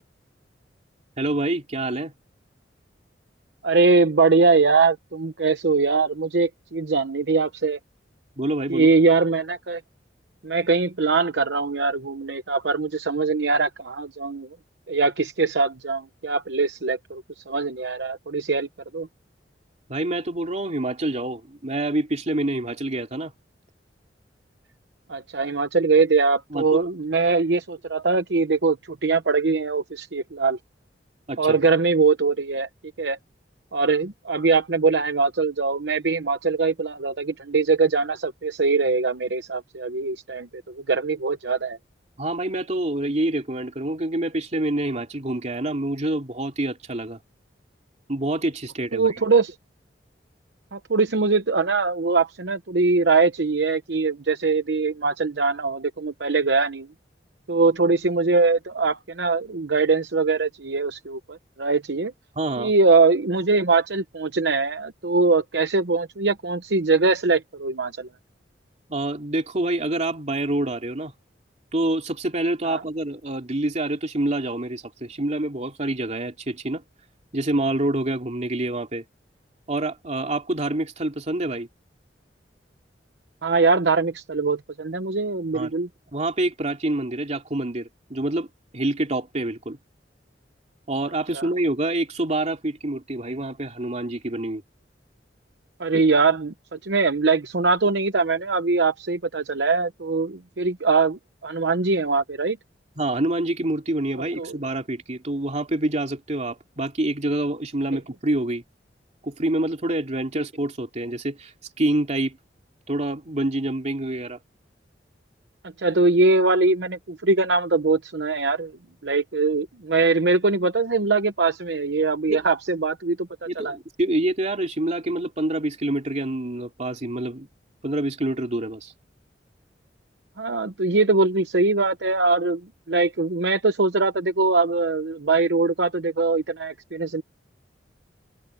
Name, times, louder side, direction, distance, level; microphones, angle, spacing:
voice 1, 1.2-2.1 8.4-8.9 19.9-23.3 26.5-26.8 31.3-31.6 42.2-47.2 48.1-49.1 62.4-62.7 68.9-71.1 71.7-76.8 77.3-79.0 79.7-81.7 85.5-85.7 86.1-88.5 88.7-89.8 90.9-94.6 103.0-108.6 109.2-112.4 112.9-114.4 122.3-122.4 123.5-127.5 127.8-128.9, right 1 dB, 40° right, 2.9 m, -26 dB
voice 2, 3.6-7.8 8.7-9.8 10.4-14.5 14.9-18.7 18.9-19.1 25.1-30.6 31.4-32.7 33.0-33.2 33.7-41.8 48.9-49.5 50.7-56.9 57.5-62.1 62.6-68.1 72.6-72.8 83.4-85.9 91.3-91.5 95.8-102.6 104.2-104.6 107.9-108.0 115.8-118.7 119.0-123.8 130.4-132.6 132.9-137.2, right 4 dB, 70° right, 0.9 m, -22 dB
head